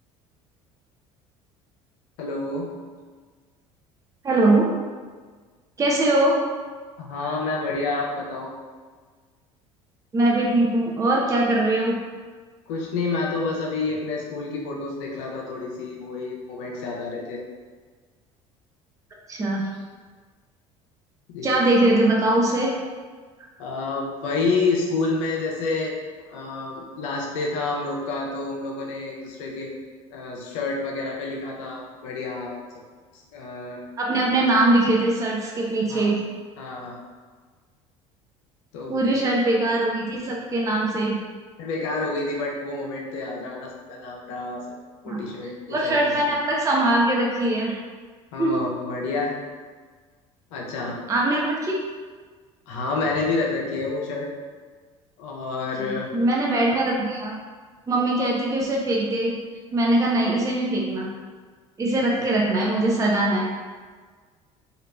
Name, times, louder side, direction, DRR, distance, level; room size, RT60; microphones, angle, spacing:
voice 1, 2.2-2.8 7.0-8.5 12.7-17.4 21.3-21.6 23.6-26.0 26.3-29.7 30.1-32.6 33.1-33.8 35.9-36.2 36.6-37.1 38.7-39.2 41.6-44.7 45.0-46.2 48.3-49.4 50.5-51.0 52.7-54.3 55.2-56.1 62.2-62.3, left 3 dB, 75° left, -1 dB, 0.6 m, -29 dB
voice 2, 4.2-4.7 5.8-6.4 10.1-12.0 19.3-19.7 21.4-22.7 34.0-36.2 38.9-41.1 45.1-45.2 45.7-47.8 48.4-48.6 51.1-51.8 56.1-57.3 57.9-59.4 59.7-61.1 61.8-63.5, right 1 dB, 20° right, -3 dB, 0.5 m, -21 dB
2.9 x 2.4 x 2.2 m, 1.5 s
hypercardioid pair, 70°, 16 cm